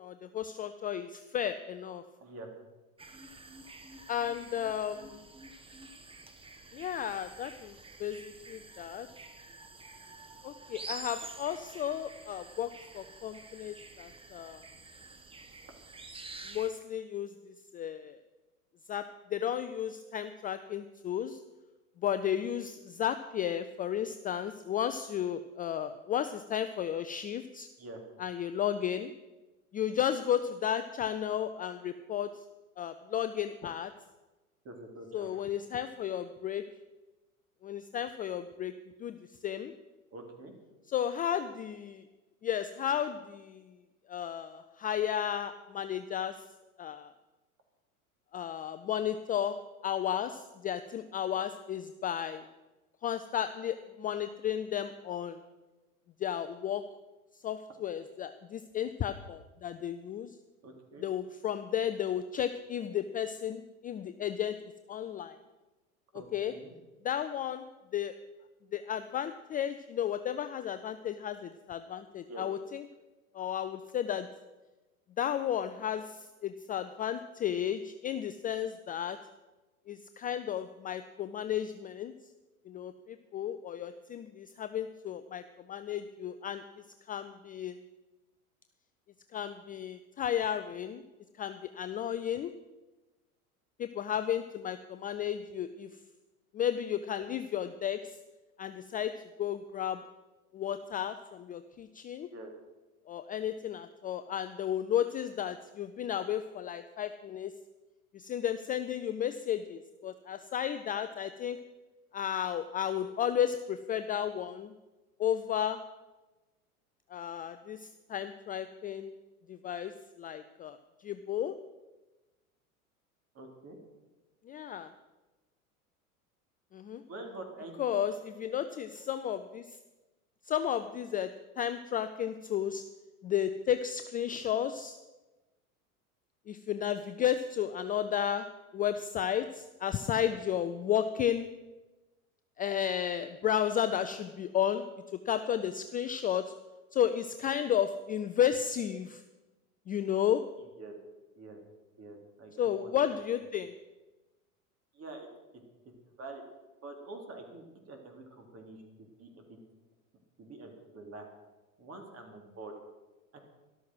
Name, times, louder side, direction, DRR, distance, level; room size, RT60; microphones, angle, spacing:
voice 1, 0.0-2.0 4.1-5.2 6.7-9.1 10.4-14.6 16.5-18.2 18.9-21.4 22.0-27.7 28.2-29.1 29.7-32.4 32.8-33.9 35.1-36.6 37.6-38.7 39.0-39.2 39.4-39.7 40.9-42.0 42.4-43.7 44.1-46.4 46.8-47.1 48.3-52.5 53.0-55.4 56.2-56.9 57.4-60.4 61.0-64.6 64.9-65.4 66.3-66.5 67.0-67.7 67.9-68.1 68.7-72.8 73.3-74.3 75.2-79.2 79.9-82.1 82.7-85.4 85.7-86.6 87.1-87.8 89.3-91.0 91.4-92.5 93.8-95.9 96.5-98.2 98.6-99.1 99.4-100.0 100.5-102.3 103.1-107.5 108.1-111.6 112.1-114.7 115.2-115.8 117.1-119.1 119.5-121.5 124.5-124.9 126.7-127.0 127.8-129.8 130.5-132.8 133.2-135.0 136.5-138.5 138.7-141.5 142.6-144.8 145.3-146.5 146.9-149.2 149.9-150.4 152.6-153.7, left 10 dB, 20° left, 10 dB, 0.4 m, -33 dB
sound 1, 3.0-16.7, right 3 dB, 10° right, 1.1 m, -49 dB
voice 2, 34.6-35.4 40.1-40.5 60.6-61.0 66.1-66.7 72.3-72.5 102.3-102.5 123.3-123.8 127.1-128.0 140.1-140.3 150.8-151.0 151.3-151.6 152.0-152.9 154.9-155.3 155.5-156.4 156.8-158.8 159.2-159.6 160.4-161.3 161.8-162.7 163.3-163.4, right 2 dB, 35° right, 3 dB, 3.4 m, -46 dB
13.0 x 12.0 x 6.2 m, 1.1 s
hypercardioid pair, 85°, 44 cm